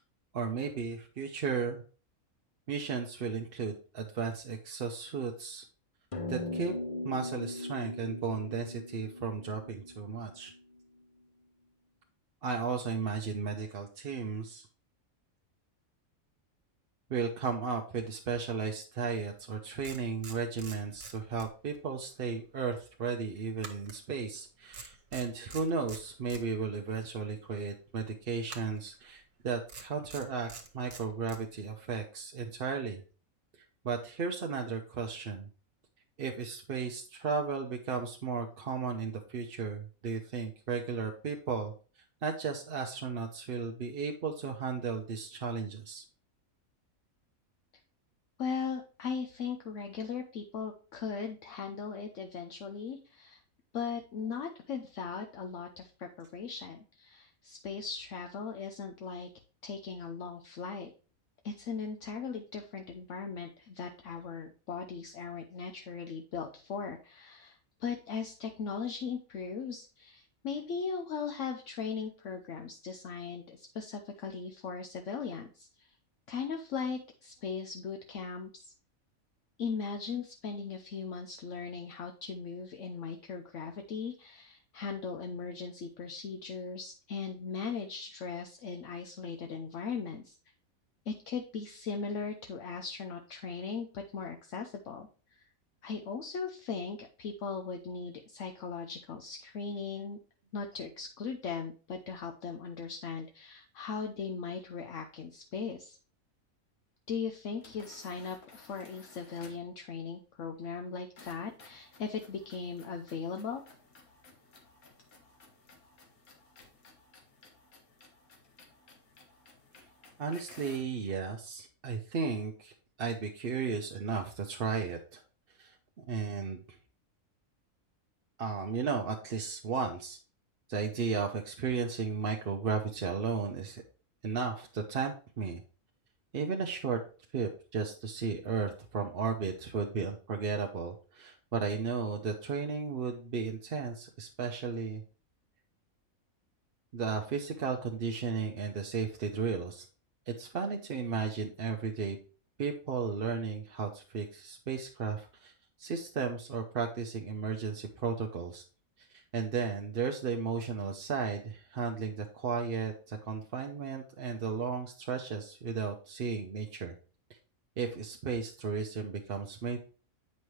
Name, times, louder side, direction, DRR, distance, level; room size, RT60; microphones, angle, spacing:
voice 1, 0.3-1.8 2.7-5.6 6.3-6.7 7.0-10.5 12.4-14.7 17.1-30.5 30.7-33.0 33.8-35.5 36.2-41.7 42.2-46.0 120.2-125.2 125.6-126.6 128.4-130.2 130.7-133.8 134.2-135.6 136.3-137.0 137.3-145.0 146.9-149.9 150.3-152.2 152.6-155.5 155.8-158.6 159.0-166.9 167.3-167.4 167.8-169.8, right 5 dB, 50° right, 2 dB, 0.8 m, -34 dB
sound 1, 6.1-10.8, left 2 dB, 35° left, 0.5 m, -39 dB
sound 2, 19.3-19.4 19.8-21.9 22.1-22.3 23.6-24.4 24.7-26.4 28.4-29.0 29.7-31.4, right 4 dB, 70° right, 1.5 m, -47 dB
voice 2, 48.4-53.4 53.7-59.3 59.6-60.9 61.4-75.9 76.3-78.7 79.6-90.3 91.1-95.4 95.8-100.2 100.5-106.0 107.1-113.6, left 5 dB, 65° left, 4 dB, 1.0 m, -38 dB
es-printer, 107.6-109.7 111.2-121.0, left 3 dB, 85° left, 1.8 m, -57 dB
8.2 x 5.4 x 3.1 m, 0.38 s
omnidirectional pair, 1.5 m